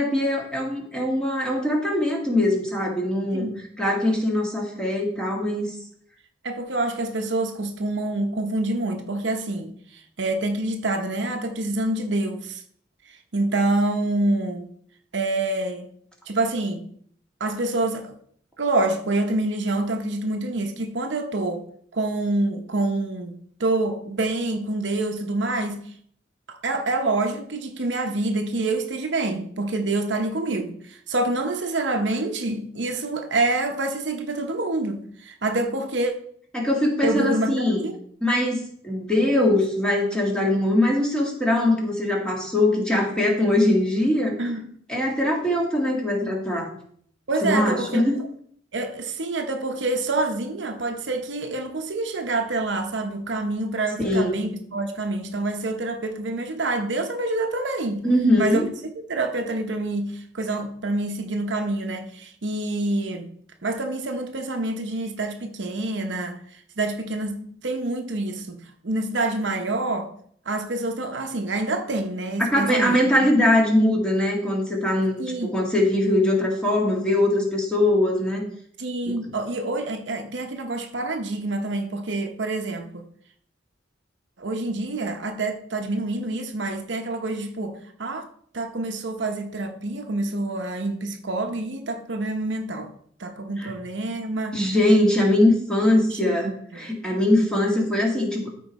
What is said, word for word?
terapia é um é uma é um tratamento mesmo, sabe, não Sim. claro que a gente tem nossa fé e tal, mas É porque eu acho que as pessoas costumam confundir muito, porque assim, eh, tem aquele ditado, né? Ah, tá precisando de Deus. Então, é, tipo assim, as pessoas, lógico, eu tenho minha religião, então eu acredito muito nisso, que quando eu tô com, com, tô bem com Deus e tudo mais, é, é lógico que, de que minha vida, que eu esteja bem, porque Deus está ali comigo. Só que não necessariamente isso é, vai ser seguir para todo mundo. Até porque é que eu fico eu vim pensando de uma assim, família. mas Deus vai te ajudar em um momento, mas os seus traumas que você já passou, que te afetam hoje em dia, é a terapeuta, né, que vai tratar. Pois Você é, não até acha? porque é, sim, até porque sozinha pode ser que eu não consiga chegar até lá, sabe? O caminho para eu ficar bem Sim. psicologicamente. Então vai ser o terapeuta que vai me ajudar. Deus vai me ajudar também. Mas eu Uhum. preciso do terapeuta ali para mim, coisa para mim seguir no caminho, né? E mas também isso é muito pensamento de cidade pequena. Cidade pequena tem muito isso. Na cidade maior, as pessoas estão assim, ainda tem, né, A esse cabe a pensamento. mentalidade muda, né, quando você tá num tipo, Sim. quando você vive de outra forma, vê outras pessoas, né. Sim, ó, e ho eh eh, tem aquele negócio de paradigma também, porque, por exemplo, hoje em dia até tá diminuindo isso, mas tem aquela coisa de tipo: "Ah, tá começou a fazer terapia, começou a ir em psicólogo e tá com problema mental, tá com algum problema". Gente, a minha infância Gente, a minha infância foi assim, tipo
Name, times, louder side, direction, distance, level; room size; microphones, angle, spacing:
voice 1, 0.0-3.5 3.8-5.8 36.5-37.8 38.2-44.4 44.9-46.7 47.4-48.2 54.0-54.4 58.0-58.7 72.5-78.4 79.1-79.2 93.6-93.7 94.5-98.5, left 1 dB, 5° left, 2.1 m, -22 dB
voice 2, 6.4-12.6 13.1-14.7 15.1-15.9 16.3-16.8 17.4-18.1 18.6-21.7 21.9-25.9 26.5-36.1 37.0-38.0 44.4-44.7 47.3-48.0 48.7-58.0 58.4-58.6 59.1-63.3 63.6-66.4 66.8-68.6 68.8-70.1 70.5-73.4 75.2-75.5 78.8-83.1 84.4-88.3 88.5-92.9 93.2-94.6 96.1-96.5, right 2 dB, 65° right, 0.9 m, -27 dB
13.5 x 4.6 x 4.1 m
head